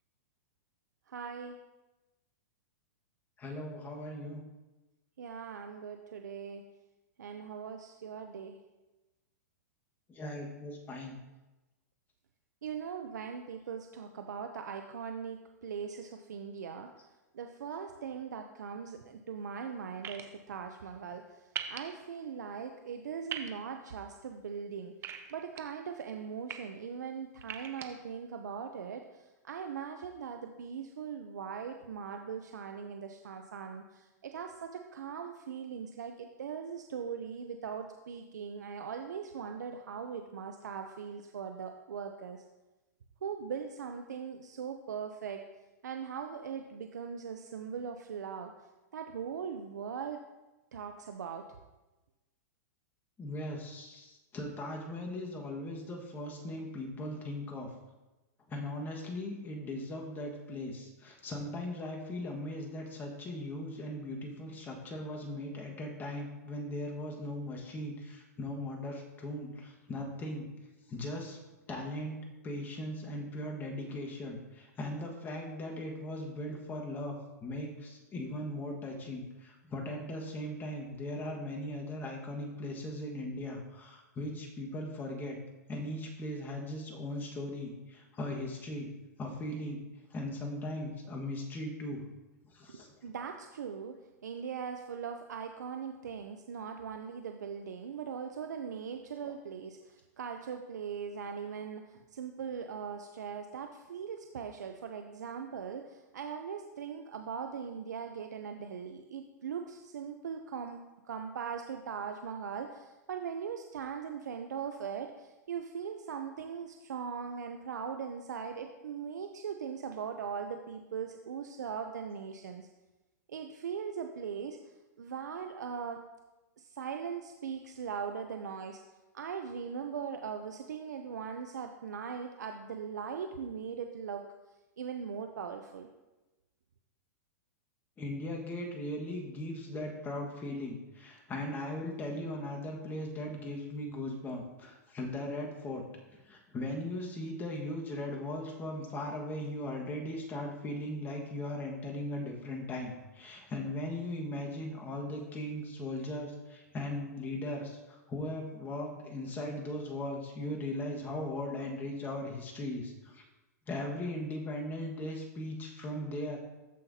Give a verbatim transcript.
Hi. Hello, how are you? Yeah, I'm good today. And how was your day? Yeah, it was fine. You know, when people talk about the iconic places of India, the first thing that comes to my mind is the Taj Mahal. I feel like it is not just a building, but a kind of emotion. Even time I think about it, I imagine that the peaceful white marble shining in the sha- sun. It has such a calm feelings, like it tells a story without speaking. I always wondered how it must have feels for the workers who built something so perfect and how it becomes a symbol of love that whole world talks about. Yes, the Taj Mahal is always the first name people think of, and honestly, it deserves that place. Sometimes I feel amazed that such a huge and beautiful structure was made at a time when there was no machine, no modern tool, nothing, just talent, patience, and pure dedication. And the fact that it was built for love makes even more touching. But at the same time, there are many other iconic places in India which people forget, and each place has its own story, a history, a feeling, and sometimes a mystery too. That's true. India is full of iconic things, not only the building, but also the natural place, culture place, and even simple uh, stairs that feel special. For example, I always think about the India Gate in a Delhi. It looks simple com- compared to Taj Mahal, but when you stand in front of it, you feel something strong and proud inside. It makes you think about all the peoples who serve the nations. It feels a place where uh, silence speaks louder than noise. I remember uh, visiting it once at night, and the light made it look even more powerful. India Gate really gives that proud feeling. And I will tell you another place that gives me goosebumps, the Red Fort. When you see the huge red walls from far away, you already start feeling like you are entering a different time. And when you imagine all the kings, soldiers, and leaders who have walked inside those walls, you realize how old and rich our history is. Every Independence Day speech from there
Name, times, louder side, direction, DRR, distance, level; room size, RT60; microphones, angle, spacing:
voice 1, 1.1-1.6 5.2-6.6 7.2-8.6 12.6-16.9 17.3-24.9 25.3-42.4 43.2-45.4 45.8-48.5 48.9-50.2 50.7-51.5 92.7-122.7 123.3-124.6 125.0-126.0 126.6-128.8 129.1-134.2 134.8-135.9, right 7 dB, 90° right, 5 dB, 0.6 m, -40 dB
voice 2, 3.4-4.4 10.1-11.1 53.2-57.7 58.5-70.5 70.9-71.4 71.7-85.4 85.7-88.9 89.2-89.8 90.1-92.0 92.5-92.9 99.2-99.3 138.0-145.8 146.3-163.2 163.7-166.4, left 1 dB, 20° left, 0 dB, 1.5 m, -38 dB
Lego Clicks, 20.0-20.2 21.5-21.8 23.3-23.5 25.0-25.6 26.2-26.5 27.4-27.9, right 9 dB, 25° right, 0.8 m, -38 dB
13.5 x 5.7 x 2.7 m, 1.1 s
hypercardioid pair, 125°, 9 cm